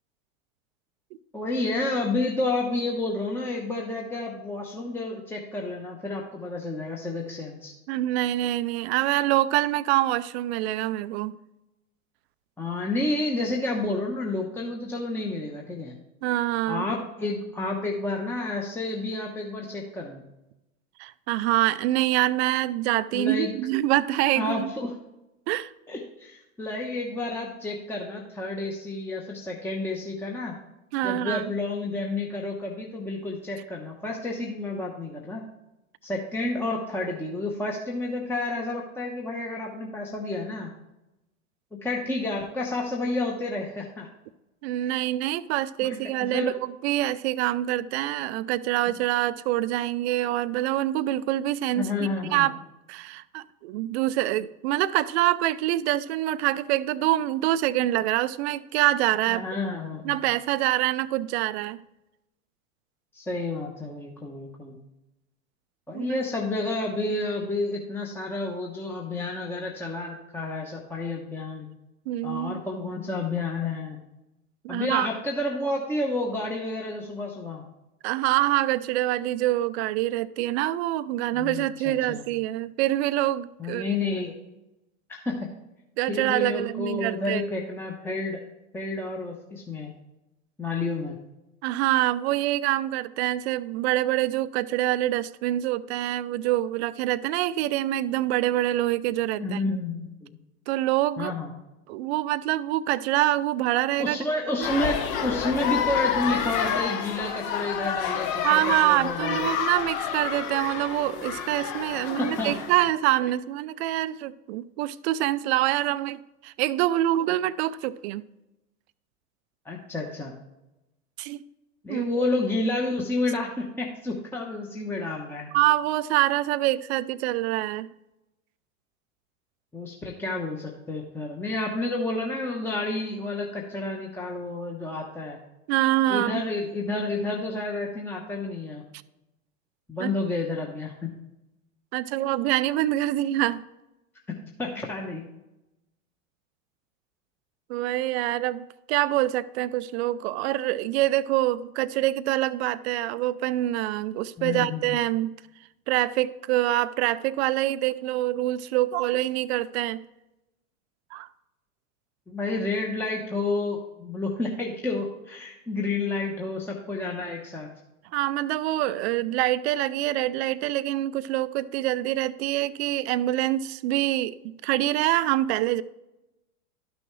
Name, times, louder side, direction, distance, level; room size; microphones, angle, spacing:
voice 1, 1.3-7.7 12.6-15.9 16.7-20.2 23.1-23.5 24.4-24.9 25.9-30.6 31.0-35.4 36.0-40.7 41.8-44.1 45.8-46.6 48.9-49.0 51.7-52.5 59.3-60.2 63.1-64.8 65.9-71.7 72.2-74.0 74.7-77.6 81.3-82.2 83.6-84.3 85.1-85.4 86.1-88.4 88.7-89.9 90.6-91.2 99.4-100.3 101.2-101.5 104.0-109.5 112.0-112.6 119.6-120.3 121.8-125.5 129.7-135.4 136.1-138.8 139.9-141.1 144.3-145.2 154.4-155.0 162.3-167.7, left 2 dB, 5° left, 1.0 m, -30 dB
voice 2, 7.9-11.3 16.2-16.9 21.0-24.7 25.5-25.7 30.9-31.5 44.6-52.6 52.9-59.4 60.0-61.8 65.9-66.2 72.1-72.6 74.6-75.1 78.0-83.9 86.0-87.4 91.6-99.6 100.7-101.3 101.9-104.2 104.6-104.7 108.4-118.2 121.2-121.4 121.9-122.1 125.5-127.9 135.7-136.4 140.0-140.1 141.9-143.6 147.7-155.3 155.9-160.0 161.1-161.3 168.1-175.8, right 15 dB, 50° right, 0.5 m, -25 dB
sound 1, 104.6-112.9, left 8 dB, 45° left, 1.1 m, -29 dB
12.0 x 6.2 x 3.2 m
hypercardioid pair, 105°, 41 cm